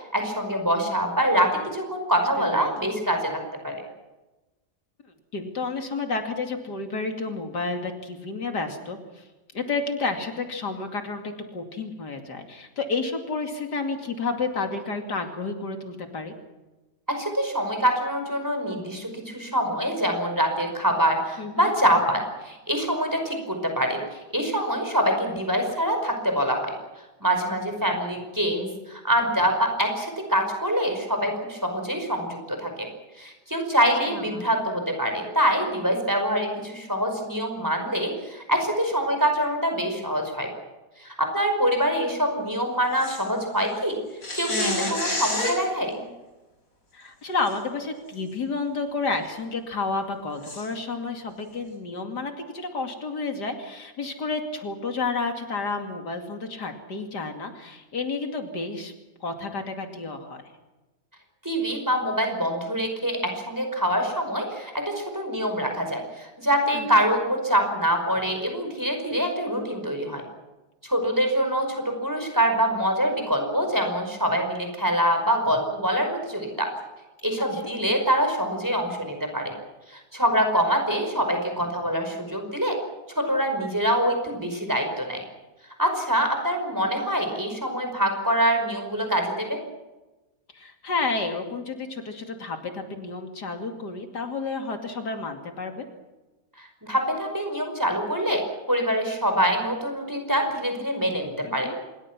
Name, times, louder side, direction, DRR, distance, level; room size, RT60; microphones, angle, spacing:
voice 1, 0.1-3.8 17.1-26.7 27.2-32.9 33.2-40.5 41.0-44.0 44.3-46.0 61.4-63.2 63.5-70.2 70.8-76.7 77.2-79.5 79.9-82.8 83.2-85.2 85.8-89.6 96.6-98.4 98.7-101.7, equal, 10° right, 4 dB, 5.3 m, -25 dB
voice 2, 5.3-9.2 9.5-16.3 21.4-21.7 34.1-34.4 46.9-58.9 59.2-60.5 66.7-67.1 77.4-77.6 90.5-95.9 101.4-101.8, left 3 dB, 80° left, 5 dB, 3.2 m, -31 dB
sound 1, 43.0-43.2 44.2-45.6 47.5-47.6 48.1-48.2 50.4-50.6, left 1 dB, 55° left, 6.9 m, -28 dB
26.5 x 22.0 x 6.1 m, 1.1 s
omnidirectional pair, 1.8 m